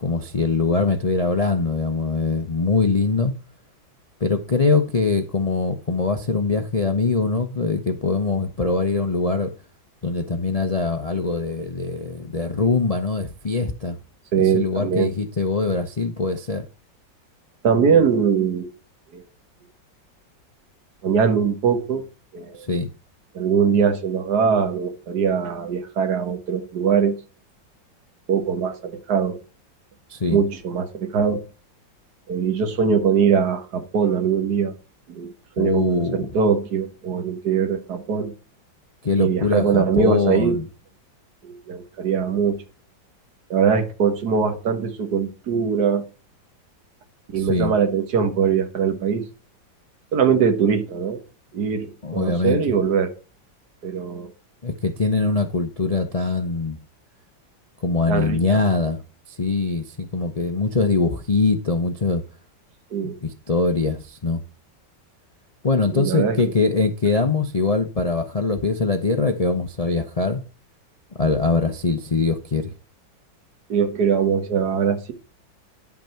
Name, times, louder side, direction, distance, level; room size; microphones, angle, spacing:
voice 1, 0.0-3.3 4.2-9.5 10.0-14.0 14.4-16.7 22.6-22.9 30.1-30.4 35.6-36.3 39.0-40.7 47.3-47.7 52.0-52.8 54.6-56.8 57.8-59.0 59.3-62.2 63.2-64.4 65.6-70.4 71.2-72.7, left 3 dB, 80° left, 0.3 m, -22 dB
voice 2, 14.3-15.1 17.6-18.7 19.1-19.2 21.0-22.0 22.3-22.6 23.3-27.2 28.3-29.4 30.3-31.4 32.3-34.7 35.1-38.3 39.2-40.6 41.4-42.6 43.5-46.1 47.3-49.3 50.1-51.2 51.5-53.1 53.8-54.3 58.1-58.4 62.9-63.2 65.9-66.4 73.7-75.1, right 6 dB, 55° right, 2.0 m, -21 dB
10.5 x 5.9 x 4.4 m
omnidirectional pair, 2.1 m